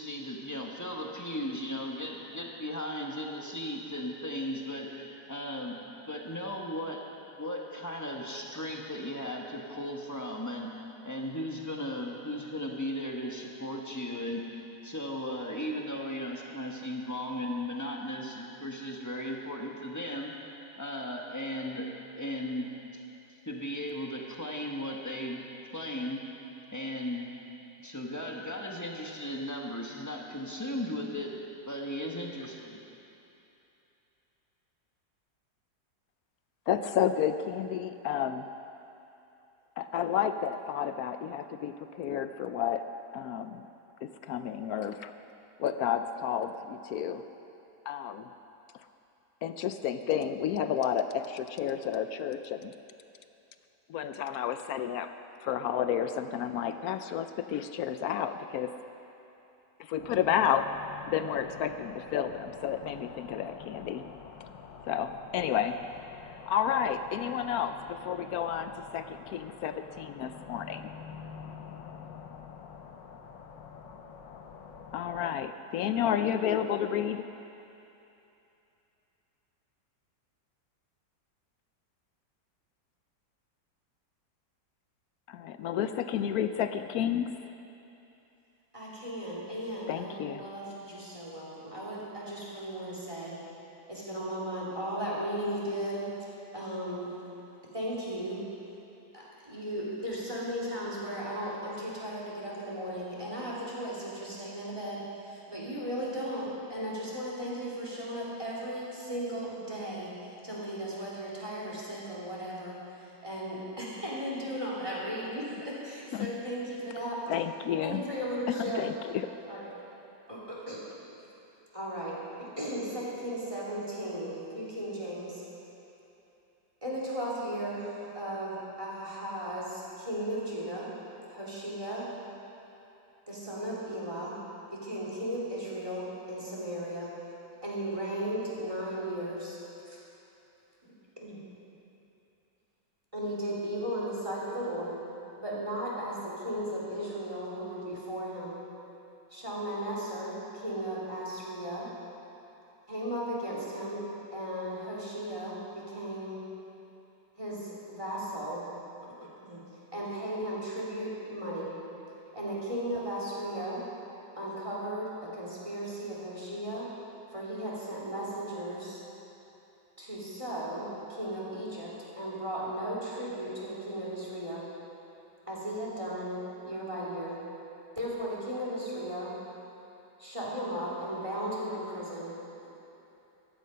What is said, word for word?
see the you know fill the pews, you know get get behinds in the seat and things, but um, but know what what kind of strength that you have to pull from, and and who's gonna who's gonna be there to support you. And so uh, even though you know it kind of seems long and monotonous, of course it is very important to them, uh, and and to be able to claim what they claim. And so god god is interested in numbers. He's not consumed with it, but he is interested. That's so good, Candy. um I, I like that thought about you have to be prepared for what um is coming, or what God's called you to. um interesting thing, we have a lot of extra chairs at our church, and one time I was setting up for a holiday or something, I'm like, Pastor, let's put these chairs out, because if we put them out, then we're expected to fill them. So it made me think of that, Candy. So anyway, all right. Anyone else before we go on to Second Kings seventeen this morning? All right. Daniel, are you available to read? All right. Melissa, can you read Second Kings? I can, and Thank you. I love, you're so welcome. I would, I just really want to say, it's been on my mind, all that reading you did. Um, thank you. You, there's so many times where I don't, I'm too tired to get up in the morning, and I have the choice of just staying out of bed, but you really don't. And I just want to thank you for showing up every single day to lead us, whether you're tired or sick or whatever, and and then doing all that reading. So thank you for that. Thank you. And for your leadership. Thank you. All right. All right. Second Kings seventeen, New King James. In the twelfth year of Ahaz, king of Judah, Hoshea, the son of Elah, became king of Israel in Samaria, and he reigned nine years. And he did evil in the sight of the Lord, but not as the kings of Israel who were before him. Shalmaneser, king of Assyria, came up against him, and Hoshea became his vassal and paid him tribute money. And the king of Assyria uncovered a conspiracy of Hoshea, for he had sent messengers to So, king of Egypt, and brought no tribute to the king of Assyria, as he had done year by year. Therefore the king of Assyria shut him up and bound him in prison.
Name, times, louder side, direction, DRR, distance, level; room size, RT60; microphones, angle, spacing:
voice 1, 0.0-7.0 7.4-20.3 20.8-21.9 22.1-23.0 23.4-26.2 26.7-27.3 27.8-31.3 31.6-32.8, left 1 dB, 10° left, 0 dB, 1.0 m, -36 dB
voice 2, 36.7-38.5 39.8-42.8 43.1-43.6 44.0-45.1 45.6-47.2 47.9-48.3 49.4-52.7 53.9-55.1 55.4-58.7 59.8-60.7 61.1-64.0 64.8-65.8 66.2-70.9 74.9-77.2 85.3-87.4 89.9-90.4 116.1-116.3 117.3-118.0 118.8-119.3, left 9 dB, 70° left, 9 dB, 0.9 m, -31 dB
sound 1, 60.0-75.3, left 6 dB, 90° left, 1.5 m, -47 dB
voice 3, 88.7-93.4 93.9-96.1 96.5-97.1 97.7-98.4 99.1-110.1 110.4-117.2 117.8-118.8 119.5-119.7 120.3-120.9 121.7-122.1 122.6-125.4 126.8-130.9 131.3-132.1 133.3-134.4 134.7-137.1 137.6-139.6 141.2-141.4 143.1-145.0 145.4-148.6 149.3-151.9 152.9-156.4 157.4-158.7 159.4-159.6 159.9-161.7 162.3-163.8 164.4-166.9 167.3-169.0 170.0-174.6 175.5-176.4 176.6-177.4 178.0-179.3 180.2-182.3, equal, 15° right, -6 dB, 2.9 m, -36 dB
15.0 x 11.5 x 5.6 m, 2.9 s
omnidirectional pair, 1.9 m